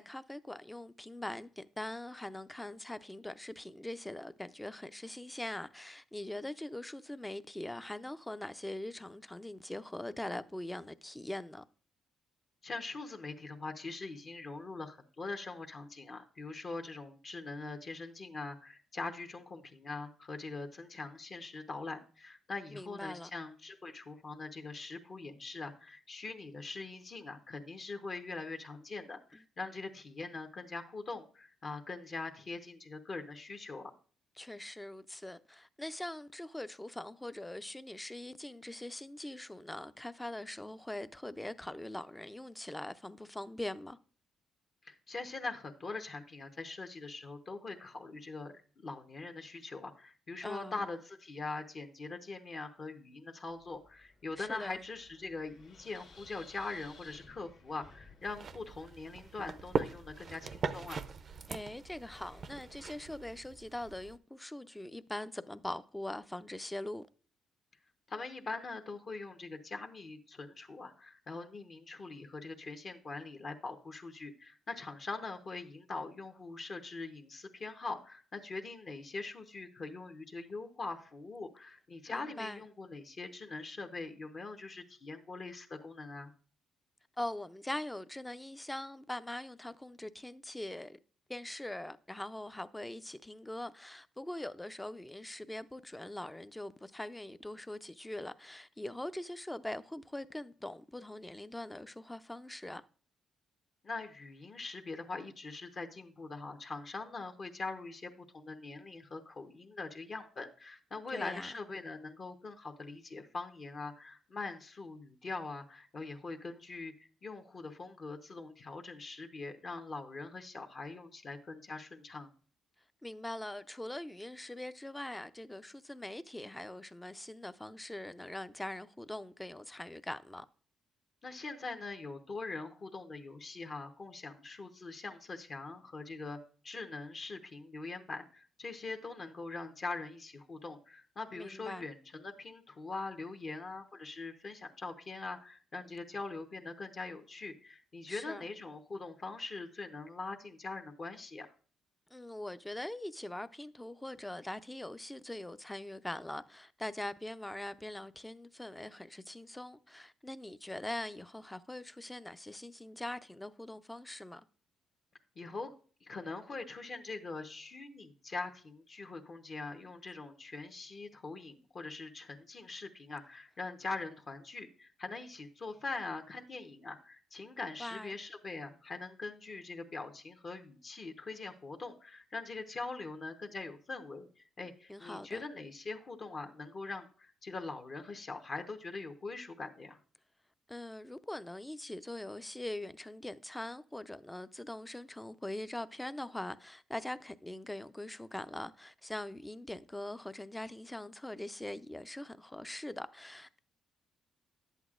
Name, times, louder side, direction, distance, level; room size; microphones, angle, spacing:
voice 1, 0.0-11.6 22.7-23.3 29.3-29.4 34.4-44.0 50.4-50.9 54.4-54.8 61.5-67.0 82.1-82.6 87.2-91.0 91.3-102.8 111.1-111.6 123.0-130.5 141.3-141.9 148.1-148.5 152.1-164.4 177.8-178.2 184.9-185.4 190.7-203.6, left 1 dB, 10° left, 0.4 m, -42 dB
voice 2, 12.6-33.9 44.8-61.0 68.1-86.3 103.8-122.3 131.2-136.4 136.6-151.5 165.4-165.7 166.0-190.0, left 3 dB, 45° left, 0.9 m, -43 dB
Wind, 53.5-63.6, left 4 dB, 65° left, 1.7 m, -59 dB
sound 1, 58.2-64.2, right 5 dB, 50° right, 0.5 m, -40 dB
11.0 x 8.1 x 2.4 m
cardioid pair, 90°, 0 cm